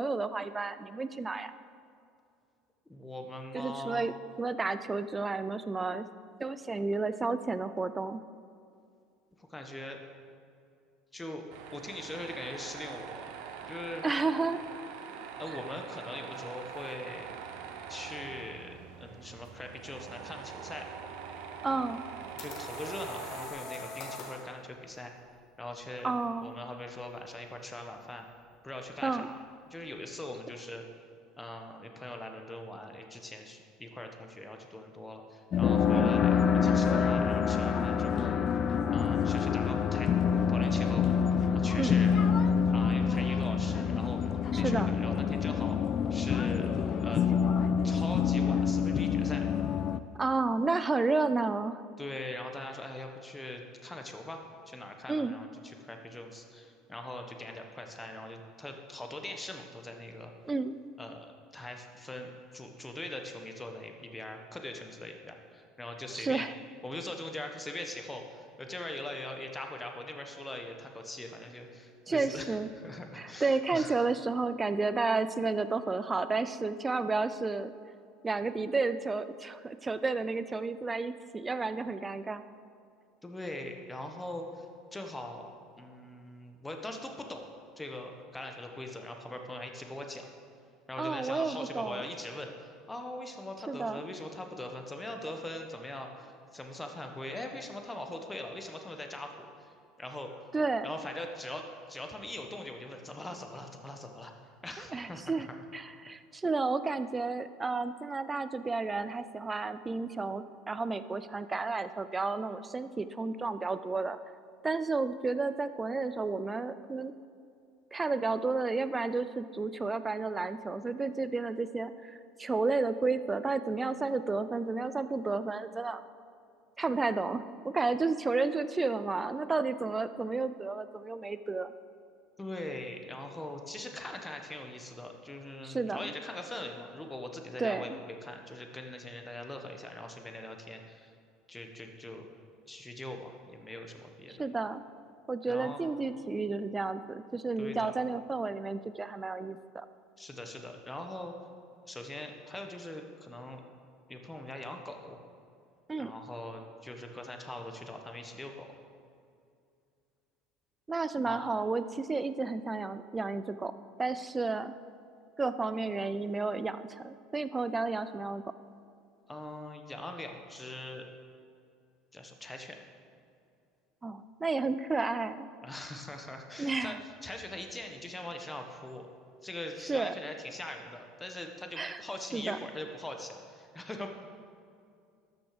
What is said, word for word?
朋友的话，一般你会去哪呀？我们就是除了吗？除了打球之外，有没有什么休闲娱乐消遣的活动？我感觉就我听你说说就感觉失恋我，就是呃我们可能有的时候会去嗯什么 Crappy Joe's 那看个球赛，嗯，就图个热闹，他们会有那个冰球或者橄榄球比赛，然后去我哦，们好比说晚上一块儿吃完晚饭，不知道去干啥。嗯，就是有一次我们就是，嗯、有朋友来伦敦玩，之前是一块儿的同学，然后去多伦多了，然后回来一起吃了饭，然后吃完饭之后，嗯、是去打个台保龄球，啊全是人，嗯，啊、有还一个老师，然后那是的，是一个，然后那天正好是呃超级碗的四分之一决赛，哦，那很热闹。对，然后大家说，哎，要不去看个球吧？去哪儿看呢？然后嗯就去 Crappy Jones，然后就点点快餐，然后就他好多电视嘛，都在那个，嗯呃，他还分主主队的球迷坐在一边儿，客队的球迷坐在一边儿，然后就随是，便，我们就坐中间儿，就随便起哄，呃这边儿赢了也要也咋呼咋呼，那边儿输了也叹口气，反正就类似。确实，对，看球的时候感觉大家的气氛就都很好，但是千万不要是两个敌对的球球球队的那个球迷坐在一起，要不然就很尴尬。对，然后正好，嗯，我当时都不懂这个橄榄球的规则，然后旁边朋友还一直跟我讲，然后我就在哦，我想，也不好奇宝宝要一直懂。问啊，为什么他得分？是的，为什么他不得分？怎么样得分？怎么样？怎么算犯规？哎，为什么他往后退了？为什么他们在扎呼？然后，对，然后反正只要只要他们一有动静，我就问怎么了？怎么了？怎么了？怎么了？是是的，我感觉呃，加拿大这边人他喜欢冰球，然后美国喜欢橄榄球，比较那种身体冲撞比较多的。但是我觉得在国内的时候，我们可能看的比较多的，要不然就是足球，要不然就篮球，所以对这边的这些球类的规则，到底怎么样算是得分，怎么样算不得分，真的看不太懂。我感觉就是球扔出去了嘛，那到底怎么怎么又得了，怎么又没得？对，然后其实看了看还挺有意思的，就是是的，主要也是看个氛围嘛。如果我自己在家，我也不会对，看，就是跟着那些人大家乐呵一下，然后顺便聊聊天，就就就叙叙旧嘛，也没有什么别的。是的，我觉得然后竞技体育就是这样子，就是你对的，只要在那个氛围里面，就觉得还蛮有意思的。是的，是的。然后首先还有就是可能有朋友我们家养狗，然嗯，后就是隔三差五的去找他们一起遛狗那是蛮好的。啊。我其实也一直很想养养一只狗，但是各方面原因没有养成。所以朋友家都养什么样的狗？嗯，养了两只叫什么柴犬，哦，那也很可爱。它柴犬它一见你就想往你身上扑，这个完全还是，挺吓人的。但是它就好奇是的，你一会儿，它就不好奇了，然后就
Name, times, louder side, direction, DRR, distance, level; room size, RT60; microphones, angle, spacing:
voice 1, 0.0-1.5 3.5-4.1 4.4-6.1 6.4-8.2 14.0-14.6 21.6-22.0 26.0-26.5 29.0-29.3 35.9-36.1 41.8-41.9 44.5-44.9 50.2-51.8 55.1-55.4 60.5-60.8 66.1-66.5 72.1-72.7 73.2-77.7 78.2-82.4 91.0-92.1 93.7-94.0 100.5-100.9 104.9-105.5 105.7-114.2 114.6-117.1 117.9-126.0 126.8-131.7 135.6-136.1 137.6-138.0 144.3-144.8 145.3-149.9 155.9-156.1 160.9-163.7 164.0-164.7 165.4-168.4 174.0-175.5 176.6-177.0 179.9-180.1 181.8-182.0 182.3-182.6, right 3 dB, 20° right, 13 dB, 0.5 m, -32 dB
voice 2, 2.9-4.0 9.4-10.0 11.1-11.5 11.7-13.3 13.7-14.0 15.4-17.3 17.9-20.9 22.3-25.1 25.6-26.1 26.4-28.2 28.6-29.4 29.7-30.8 31.4-38.4 38.9-40.1 40.5-41.0 41.5-42.2 42.7-45.8 46.1-46.7 47.0-47.2 47.8-49.4 52.0-60.3 61.0-61.3 61.5-66.5 66.8-74.0 83.2-84.7 84.9-85.5 85.8-90.3 90.9-100.3 100.8-104.3 104.6-105.2 132.4-141.1 141.5-142.3 142.7-144.4 145.4-145.8 147.6-148.1 150.2-151.3 151.8-153.6 154.1-155.2 156.0-158.7 161.2-161.5 169.3-171.0 172.1-172.8 175.6-179.1 179.4-184.1, left 1 dB, 10° left, 4 dB, 1.3 m, -42 dB
Tools, 11.5-23.5, right 7 dB, 75° right, 0.8 m, -44 dB
sound 1, 21.9-24.5, left 3 dB, 60° left, 1.8 m, -42 dB
sound 2, 35.5-50.0, left 7 dB, 40° left, 0.4 m, -27 dB
13.0 x 6.0 x 5.1 m, 2.4 s
supercardioid pair, 110°, 0 cm